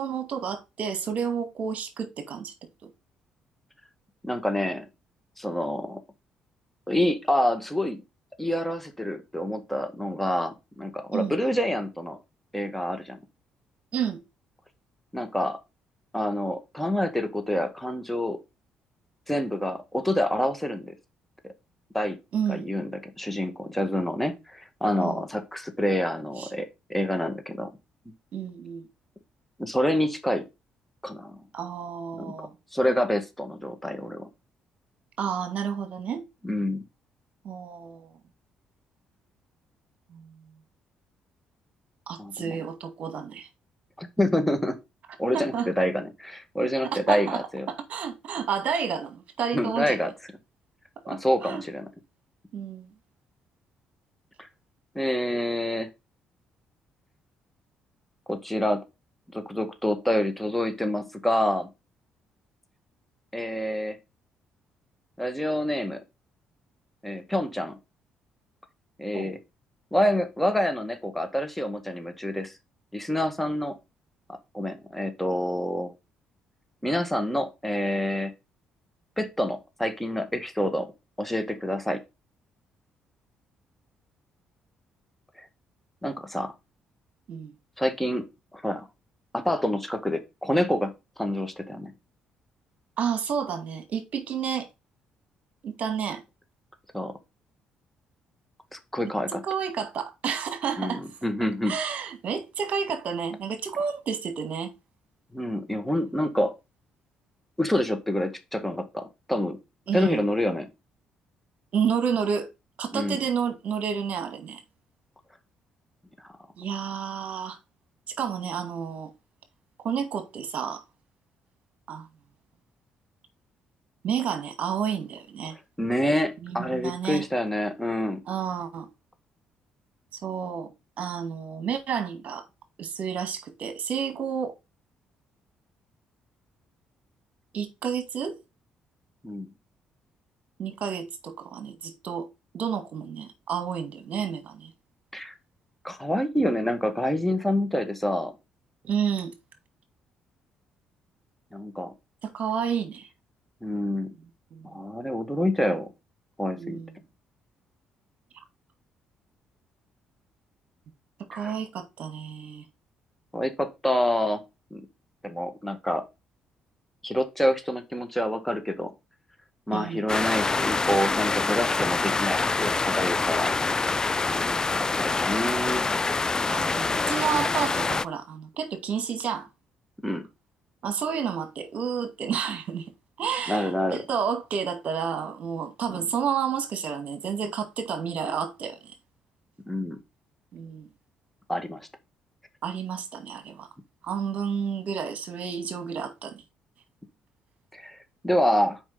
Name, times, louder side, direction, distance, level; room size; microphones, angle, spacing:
voice 1, 0.0-2.5 2.8-2.9 11.1-11.4 13.9-14.2 22.3-22.7 25.0-25.2 26.4-26.5 28.3-28.8 31.5-32.5 35.2-36.2 37.4-38.1 40.1-40.3 42.1-43.5 45.3-45.7 46.6-47.4 47.7-50.0 51.0-51.6 52.5-52.9 69.1-69.3 87.3-87.5 93.0-94.7 95.6-96.2 99.4-101.0 101.7-104.7 109.9-110.2 111.7-112.5 112.8-114.6 116.6-117.6 118.2-119.1 119.8-120.8 121.9-122.1 124.0-125.6 126.4-127.2 128.3-128.9 130.1-130.7 131.0-132.5 132.8-134.5 137.5-138.4 140.6-142.3 142.5-144.7 148.8-149.3 152.2-153.1 154.5-154.7 156.6-156.9 161.3-162.6 169.7-170.0 174.3-174.8 176.5-179.5 180.8-182.9 183.2-188.8 190.5-190.9 192.6-193.7 194.0-196.4, right 7 dB, 60° right, 2.1 m, -30 dB
voice 2, 4.2-4.9 5.4-6.0 6.9-8.0 8.4-12.2 12.5-13.2 15.1-15.6 16.1-18.4 19.3-20.9 21.4-21.5 21.9-22.2 22.5-27.7 29.6-30.5 31.0-31.4 32.1-32.3 32.7-34.3 36.4-36.8 42.2-42.6 44.0-44.8 45.2-47.7 49.5-50.1 51.1-51.9 55.0-55.9 58.3-58.8 59.3-61.7 63.3-64.0 65.2-66.0 67.0-67.7 69.0-69.4 69.9-72.5 72.9-73.8 74.3-75.9 76.8-78.3 79.2-80.9 81.2-82.0 85.4-85.5 86.0-86.5 87.8-88.3 88.5-88.9 89.3-90.9 91.2-91.9 96.9-97.1 98.7-99.4 100.8-101.7 105.3-106.5 107.6-109.6 109.9-110.7 112.9-113.2 125.8-128.2 139.2-139.5 145.1-145.4 145.8-148.4 151.5-151.9 153.6-154.1 154.6-155.9 156.4-156.8 161.3-161.5 163.3-164.4 164.7-164.8 165.2-166.1 167.0-168.9 169.7-173.6 175.0-175.8 180.0-180.3 183.5-184.0 185.9-186.1 189.7-190.0 191.5-191.9 197.7-198.0 198.2-198.8, left 1 dB, 5° left, 2.0 m, -27 dB
sound 1, 170.1-178.0, left 3 dB, 25° left, 0.4 m, -26 dB
7.2 x 5.1 x 4.1 m
supercardioid pair, 70°, 3 cm